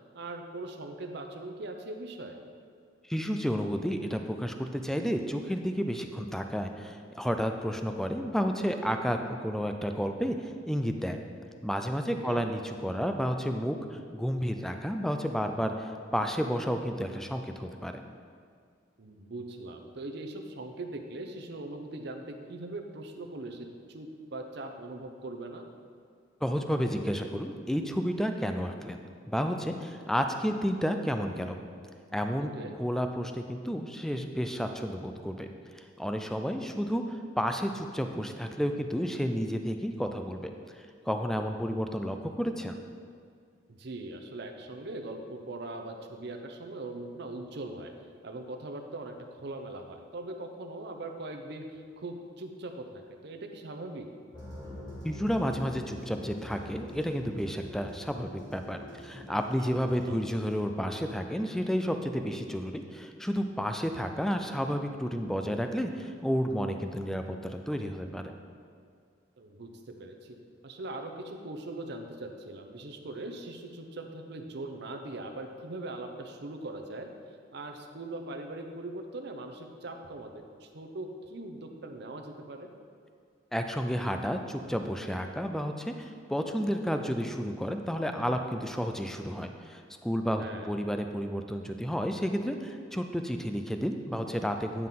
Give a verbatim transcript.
আর কোনো সংকেত বা আচরণ কি আছে এ বিষয়ে? শিশুর যে অনুভূতি এটা প্রকাশ করতে চাইলে চোখের দিকে বেশিক্ষণ তাকায়, হঠাৎ প্রশ্ন করে বা হচ্ছে আঁকা কোনো একটা গল্পে ইঙ্গিত দেয়। মাঝে মাঝে গলা নিচু করা বা হচ্ছে মুখ গম্ভীর রাখা বা হচ্ছে বারবার পাশে বসাও কিন্তু একটা সংকেত হতে পারে। বুঝলাম। তো এই যে এইসব সংকেত দেখলে শিশুর অনুভূতি জানতে কিভাবে প্রশ্ন করলে সে চুপ বা চাপ অনুভব করবে না? সহজভাবে জিজ্ঞাসা করুন, এই ছবিটা কেন আঁকলেন, বা হচ্ছে আজকের দিনটা কেমন গেল। এমন ওকে। খোলা প্রশ্নে কিন্তু সে বেশ স্বাচ্ছন্দ্য বোধ করবে। অনেক সময় শুধু পাশে চুপচাপ বসে থাকলেও কিন্তু সে নিজে থেকেই কথা বলবে। কখনো এমন পরিবর্তন লক্ষ্য করেছেন? জি, আসলে একসঙ্গে গল্প পড়া বা ছবি আঁকার সময় ওর মুখ না উজ্জ্বল হয় এবং কথাবার্তা অনেকটা খোলামেলা হয়। তবে কখনো আবার কয়েকদিন খুব চুপচাপও থাকে। তো এটা কি স্বাভাবিক? শিশুরা মাঝে মাঝে চুপচাপ যে থাকে এটা কিন্তু বেশ একটা স্বাভাবিক ব্যাপার। আপনি যেভাবে ধৈর্য ধরে ওর পাশে থাকেন সেটাই সবচেয়ে বেশি জরুরি। শুধু পাশে থাকা আর স্বাভাবিক রুটিন বজায় রাখলে ওর মনে কিন্তু নিরাপত্তাটা তৈরি হতে পারে। বুঝতে পেরেছি। আসলে আরো কিছু কৌশলও জানতে চাচ্ছিলাম। বিশেষ করে শিশু চুপচাপ থাকলে জোর না দিয়ে আবার কিভাবে আলাপটা শুরু করা যায়? আর স্কুল বা পারিবারিক পরিবর্তনে মানসিক চাপ কমাতে ছোট কি উদ্যোগটা নেওয়া যেতে পারে? একসঙ্গে হাঁটা, চুপচাপ বসে আঁকা বা হচ্ছে পছন্দের কাজ যদি শুরু করেন তাহলে আলাপ কিন্তু সহজেই শুরু হয়। স্কুল বা হচ্ছে হ্যাঁ। পরিবারে পরিবর্তন যদি হয় সেক্ষেত্রে ছোট্ট চিঠি লিখে দিন বা হচ্ছে রাতে ঘুম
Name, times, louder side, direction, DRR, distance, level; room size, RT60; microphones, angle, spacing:
voice 1, 0.1-2.4 12.1-12.4 19.0-25.7 32.4-32.8 43.7-47.9 48.2-54.1 59.6-60.2 69.4-69.7 70.0-70.4 70.6-77.1 77.5-82.7 90.4-90.7, right 2 dB, 60° right, 4 dB, 0.7 m, -41 dB
voice 2, 3.1-11.2 11.6-18.0 26.4-29.0 29.3-31.6 32.1-35.5 35.8-40.5 41.1-42.7 55.0-68.4 83.5-94.9, equal, ahead, 5 dB, 0.3 m, -31 dB
sound 1, 54.3-60.6, left 1 dB, 25° left, 2.2 m, -45 dB
9.5 x 5.8 x 3.7 m, 2.1 s
head